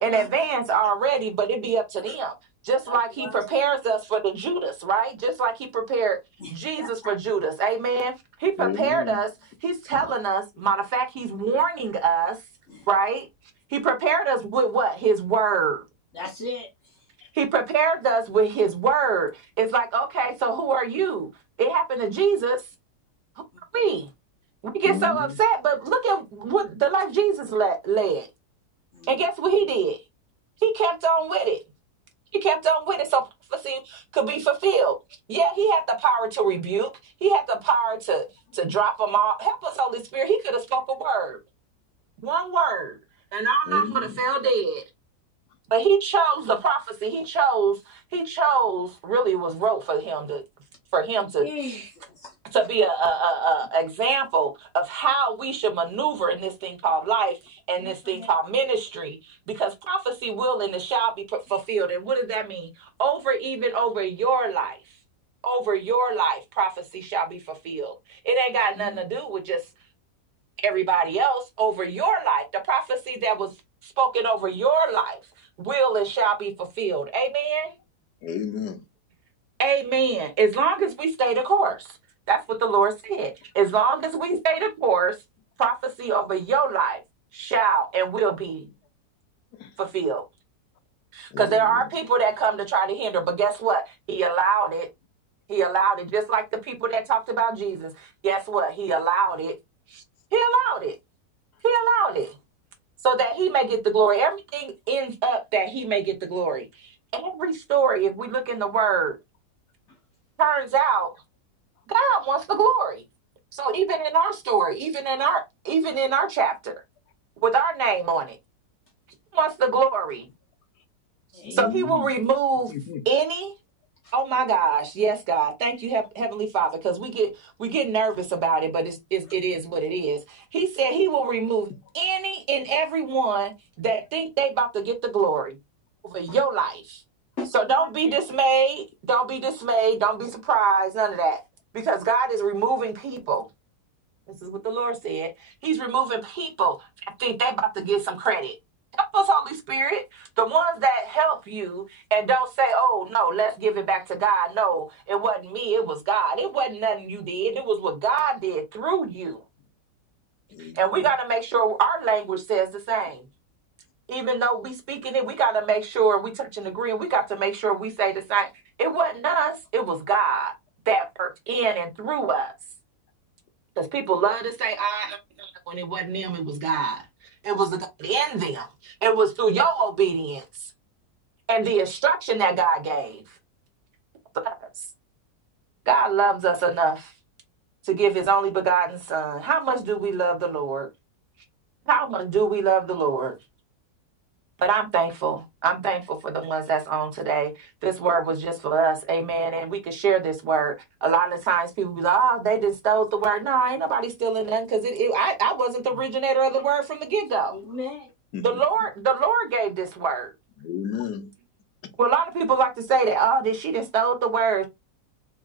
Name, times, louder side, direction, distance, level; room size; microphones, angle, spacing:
voice 1, 0.0-2.3 2.6-6.2 6.5-8.1 8.4-9.3 9.6-12.4 12.9-13.3 13.7-15.8 17.3-19.3 19.6-21.3 21.6-22.6 23.7-24.1 24.7-28.3 29.1-30.0 30.6-31.6 32.4-33.2 33.5-35.0 35.3-36.9 37.2-38.3 38.5-41.4 42.2-43.0 43.3-44.8 45.7-50.4 50.9-51.8 52.5-59.2 59.5-64.8 65.4-69.6 70.6-73.5 73.8-75.2 75.6-77.7 79.6-81.9 82.3-85.1 85.6-87.0 87.3-88.7 89.8-90.2 91.1-94.9 95.5-99.5 99.9-100.0 100.3-100.9 101.6-102.3 103.0-106.6 107.1-109.2 110.4-111.1 111.9-113.0 113.5-116.7 117.4-118.4 119.3-120.3 121.5-122.7 123.1-123.5 124.1-131.7 131.9-133.5 133.8-135.6 136.0-137.0 137.5-141.4 141.7-143.4 144.4-146.8 147.2-148.5 149.1-159.4 160.7-163.2 164.1-168.5 168.8-170.5 170.9-172.5 173.8-177.0 177.4-180.4 181.5-183.2 184.4-184.7 185.9-187.1 187.8-190.9 191.9-193.3 194.6-200.7 201.0-207.5 208.4-210.3 212.0-214.7, right 5 dB, 70° right, 1.5 m, -24 dB
voice 2, 2.8-3.5 6.4-7.1 8.7-8.8 9.9-10.1 11.5-11.6 12.7-12.9 16.1-17.0 28.9-29.2 51.4-52.3 57.8-58.3 109.9-110.0 121.3-121.7 124.0-124.1 137.4-138.2 207.5-208.1, left 2 dB, 45° left, 1.3 m, -37 dB
voice 3, 8.6-9.2 24.8-25.4 43.7-44.2 68.7-69.0 78.2-78.8 89.5-89.8 91.3-91.9 121.4-122.1 122.7-123.0 131.7-131.8 160.5-161.1 205.9-206.0 208.3-208.6 210.6-211.3 211.8-212.0, left 9 dB, 70° left, 1.3 m, -32 dB
3.7 x 3.7 x 2.4 m
omnidirectional pair, 1.8 m